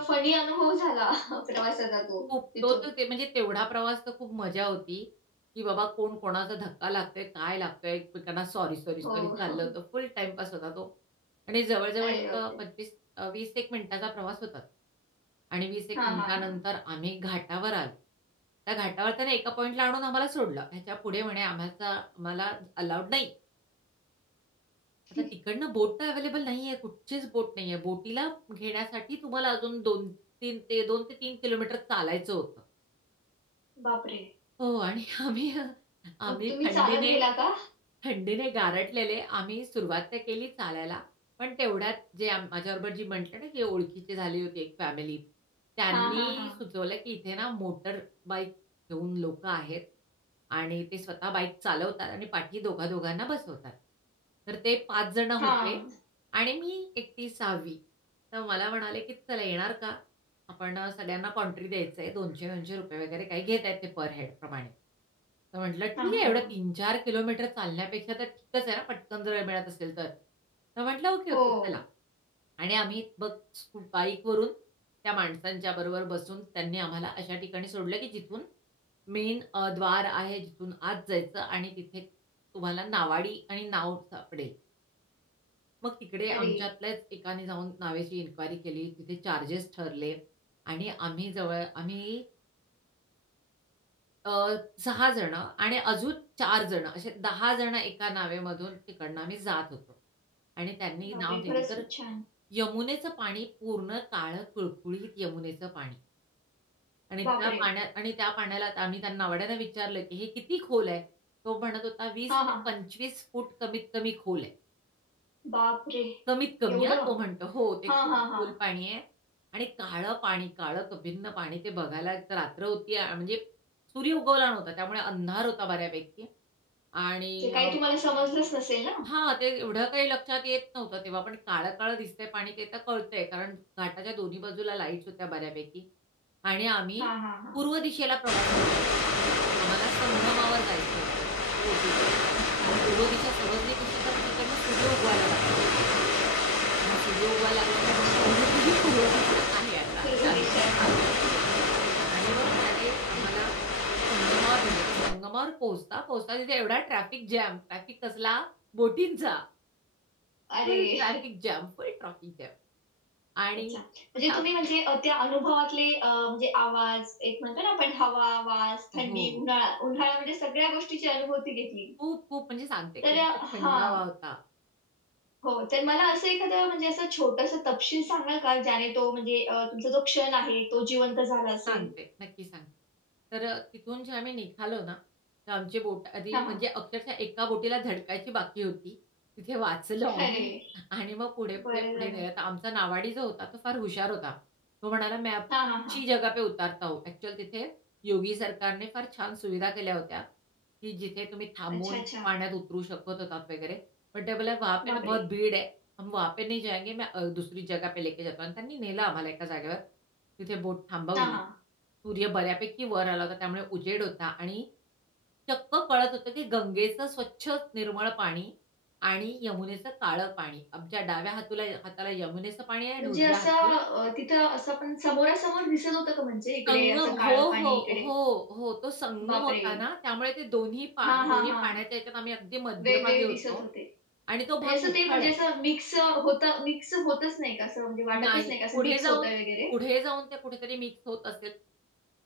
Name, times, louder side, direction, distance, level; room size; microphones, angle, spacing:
voice 1, 0.0-2.3 2.5-2.8 9.0-9.7 12.0-12.4 15.9-16.5 25.1-25.3 33.8-34.3 36.2-37.6 45.9-46.6 55.4-55.9 66.0-66.4 71.3-71.8 86.3-86.7 101.0-102.2 107.2-107.6 112.3-112.7 115.4-116.2 116.7-117.1 117.9-118.5 127.4-129.1 137.0-137.6 142.6-143.0 147.8-148.4 150.0-151.3 152.2-153.3 160.5-161.2 163.7-163.8 164.1-171.9 173.0-174.0 175.4-181.9 186.3-186.6 190.1-190.8 191.5-192.2 195.5-196.0 201.7-202.3 204.8-205.1 211.1-211.5 223.0-228.1 229.2-229.8 231.0-231.8 232.8-233.8 234.6-239.7, left 1 dB, 45° left, 1.3 m, -28 dB
voice 2, 2.3-5.1 5.6-10.9 11.5-12.9 13.2-14.4 15.5-17.9 18.7-23.3 25.5-26.8 27.1-30.1 30.4-32.5 34.6-35.7 36.2-37.2 38.0-41.0 41.4-45.2 45.8-48.5 48.9-49.8 50.5-53.7 54.5-55.8 56.3-57.8 58.3-59.0 59.3-60.0 60.6-64.7 65.5-68.3 68.5-70.1 70.8-71.4 71.6-71.8 72.6-74.5 75.0-78.5 79.1-82.0 82.5-84.5 85.8-87.0 87.2-90.2 90.7-92.2 94.2-99.8 100.6-101.8 102.5-106.0 107.1-111.0 111.4-112.3 112.7-114.5 116.3-117.8 118.4-119.0 119.5-123.4 123.9-126.3 126.9-127.8 129.0-135.8 136.4-137.1 137.5-139.1 139.6-141.3 141.6-142.2 142.7-145.8 146.8-151.4 152.1-153.6 154.1-158.5 158.7-159.4 160.7-162.5 163.4-163.8 164.2-164.4 168.9-169.4 172.0-172.9 173.5-174.4 181.7-181.9 182.2-182.7 183.3-183.6 183.9-185.0 185.5-188.9 189.5-190.5 190.9-194.3 194.8-195.4 195.9-197.7 198.0-200.2 200.8-203.8 204.1-205.7 206.0-209.8 210.4-211.4 212.0-214.7 215.5-218.5 219.0-223.8 226.7-233.6 234.3-235.3 238.1-239.3 239.7-241.5, right 2 dB, 20° right, 0.4 m, -32 dB
sound 1, 138.3-155.1, left 2 dB, 75° left, 1.0 m, -27 dB
4.0 x 3.1 x 2.3 m
head